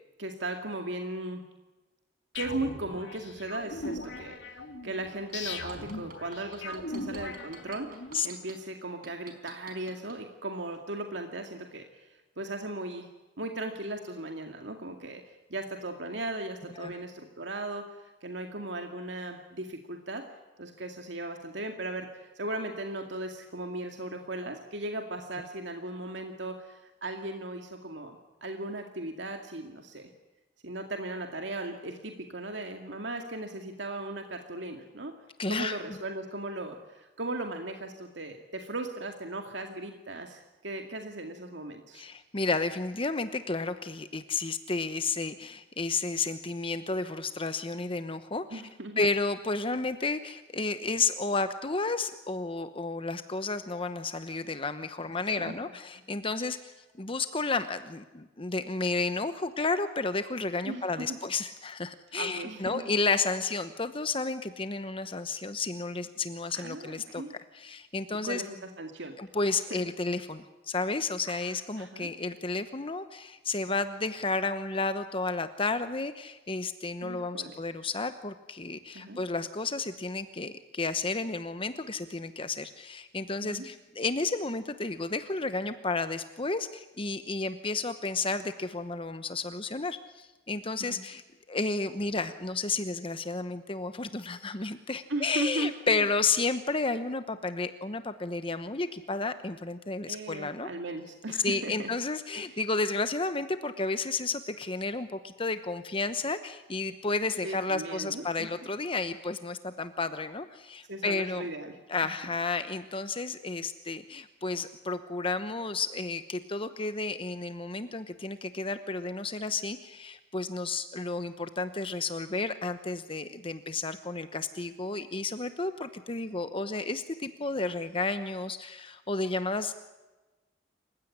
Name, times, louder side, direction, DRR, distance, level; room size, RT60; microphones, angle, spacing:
voice 1, 0.2-1.4 2.3-13.1 13.4-20.3 20.6-30.1 30.6-35.1 35.5-42.1 48.5-49.0 55.4-55.5 60.7-61.2 62.1-62.9 66.5-67.3 68.2-69.1 69.4-69.8 71.3-72.1 77.0-77.5 78.9-79.2 83.4-83.7 90.8-91.0 95.1-96.0 100.1-101.9 102.3-102.6 107.4-108.5 110.9-111.8 112.0-112.1, right 2 dB, 75° right, 4 dB, 2.2 m, -37 dB
sound 1, 2.3-8.2, left 3 dB, 75° left, 2.7 m, -39 dB
sound 2, 5.3-8.5 9.0-10.2 10.7-10.8, right 5 dB, 55° right, 4.8 m, -48 dB
voice 2, 35.4-36.0 41.9-48.6 49.0-56.7 57.0-67.2 67.5-68.4 69.2-91.2 91.5-100.7 101.3-111.5 111.9-129.7, left 3 dB, 30° left, 10 dB, 1.0 m, -32 dB
28.0 x 16.0 x 10.0 m, 1.1 s
head